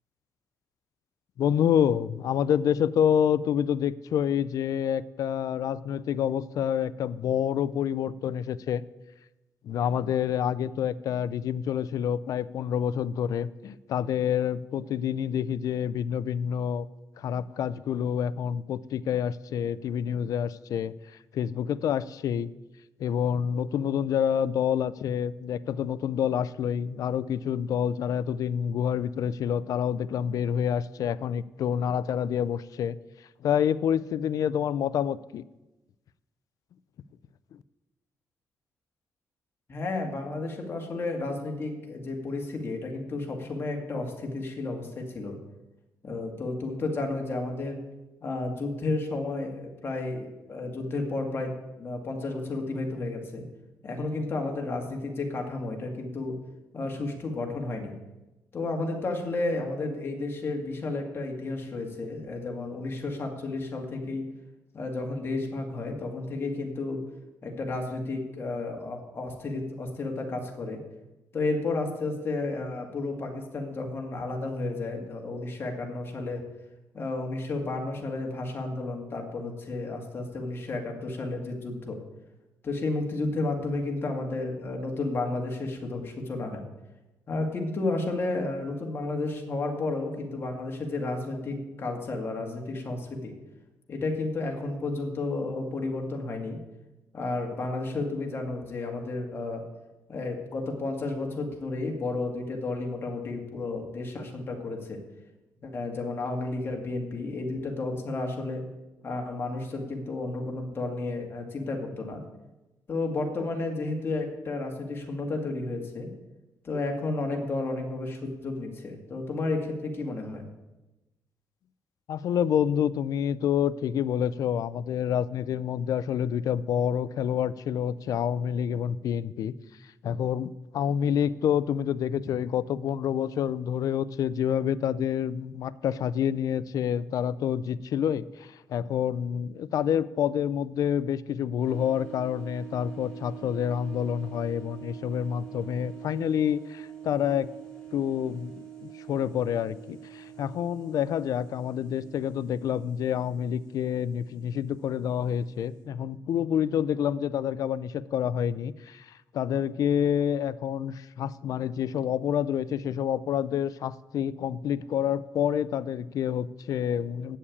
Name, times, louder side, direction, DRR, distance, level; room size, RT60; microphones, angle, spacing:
voice 1, 1.4-8.8 9.6-16.9 17.2-20.9 21.3-22.5 23.0-35.4 122.1-129.5 129.8-147.5 147.9-167.4, left 9 dB, 65° left, 18 dB, 0.4 m, -28 dB
voice 2, 39.7-45.4 46.0-47.8 48.2-51.5 51.8-53.4 53.8-56.4 56.7-57.9 58.5-64.2 64.7-67.0 67.4-70.8 71.3-76.4 76.9-82.0 82.6-86.6 87.3-93.3 93.9-96.6 97.1-99.6 100.1-105.0 105.6-108.6 109.0-112.2 112.9-116.1 116.6-120.5, left 2 dB, 35° left, 1 dB, 2.1 m, -32 dB
sound 1, 141.6-155.8, right 11 dB, 15° left, 4.8 m, -46 dB
8.6 x 7.2 x 8.6 m, 1.0 s
cardioid pair, 120°, 7 cm